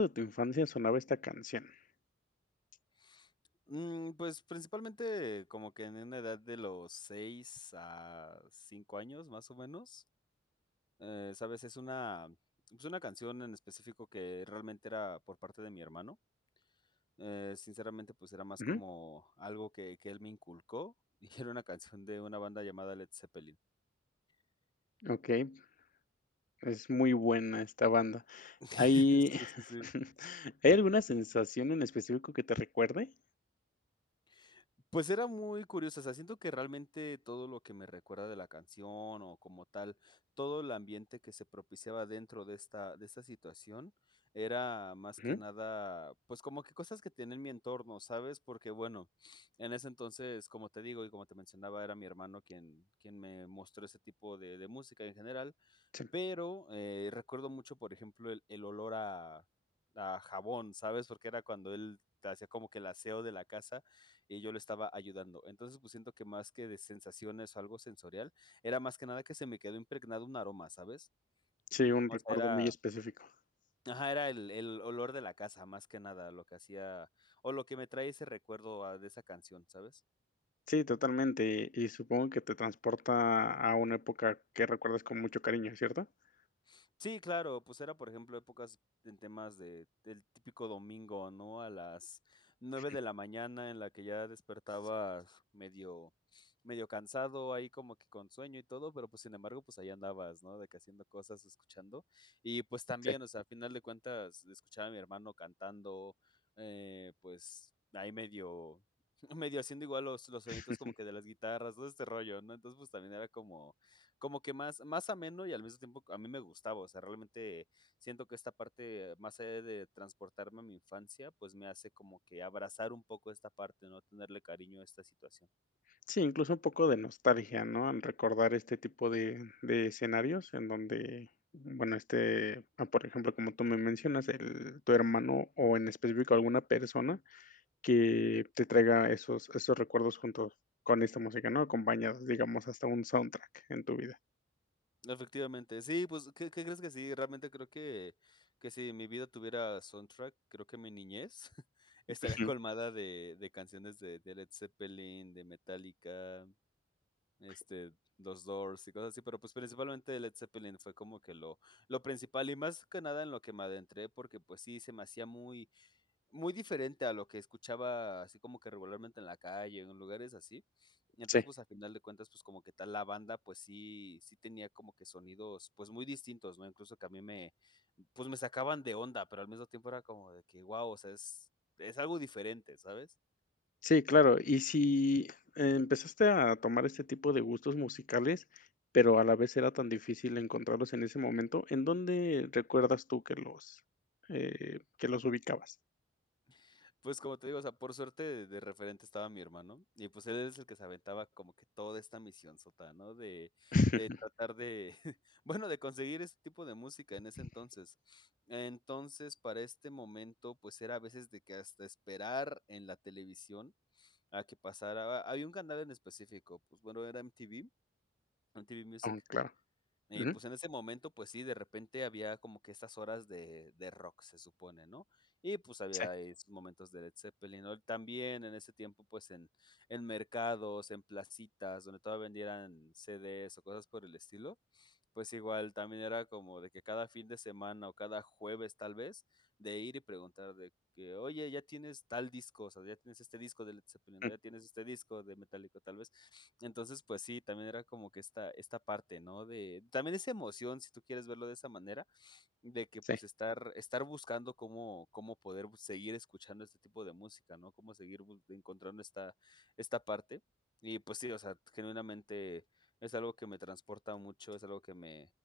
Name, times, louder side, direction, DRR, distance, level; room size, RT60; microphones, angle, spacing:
voice 1, 0.0-1.8 18.6-18.8 25.0-25.6 26.6-33.1 45.2-45.4 55.9-56.1 71.7-72.9 73.2-73.3 80.7-86.1 110.5-110.7 126.1-131.3 131.6-140.5 140.9-144.2 152.2-152.5 157.5-157.6 171.3-171.4 183.8-188.7 188.9-193.8 194.3-195.8 203.7-204.0 219.0-219.5 220.1-220.4 244.2-244.3 253.1-253.2, left 3 dB, 45° left, 0.6 m, -32 dB
voice 2, 3.7-10.0 11.0-12.3 12.8-16.2 17.2-20.9 21.2-23.6 28.6-29.9 34.3-34.6 34.9-43.9 44.3-55.8 56.1-59.4 59.9-62.0 62.2-71.1 72.1-72.7 73.8-79.9 86.7-88.8 89.0-90.2 90.6-106.1 106.6-107.7 107.9-108.8 109.2-124.9 145.0-156.5 157.4-165.9 166.3-170.9 171.2-171.4 171.7-177.8 178.2-181.4 181.8-183.1 196.5-201.5 201.8-204.1 204.4-213.7 214.0-217.7 218.5-219.1 220.1-225.0 225.4-239.2 239.6-240.7 241.0-243.8 244.1-256.7 256.9-260.4 260.8-262.6 263.0-265.3, left 2 dB, 25° left, 1.1 m, -44 dB
open air
head